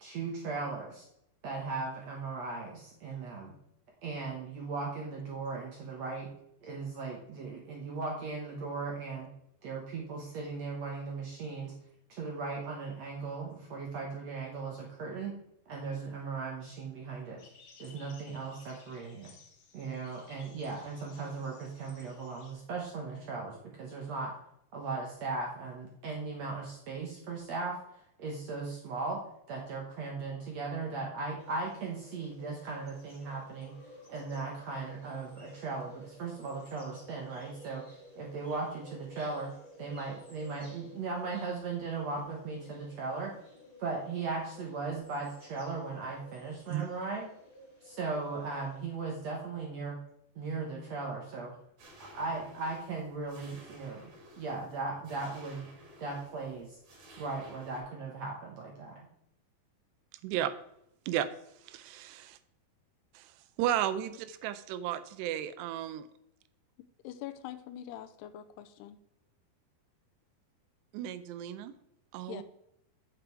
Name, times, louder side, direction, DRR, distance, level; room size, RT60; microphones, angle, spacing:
voice 1, 0.0-1.0 1.4-3.5 4.0-6.3 6.6-9.3 9.6-11.7 12.1-15.3 15.7-17.4 17.8-19.3 19.7-24.3 24.7-29.2 29.5-33.7 34.1-39.5 39.8-43.3 43.8-47.3 47.8-50.0 50.3-51.5 52.0-54.1 54.4-55.7 56.0-56.8 57.2-59.1, right 4 dB, 65° right, 0 dB, 1.7 m, -37 dB
sound 1, 17.4-22.5, left 5 dB, 65° left, 1.5 m, -58 dB
sound 2, 31.4-48.8, left 2 dB, 25° left, 0.9 m, -54 dB
sound 3, 51.8-57.8, right 1 dB, 50° right, 3.6 m, -55 dB
voice 2, 61.6-62.4 63.1-63.3 63.6-66.1 70.9-71.7 72.1-72.4, right 11 dB, 90° right, 13 dB, 2.9 m, -34 dB
voice 3, 67.0-69.0 72.3-72.4, left 11 dB, 85° left, 11 dB, 2.7 m, -43 dB
8.8 x 7.5 x 4.6 m, 0.78 s
omnidirectional pair, 4.8 m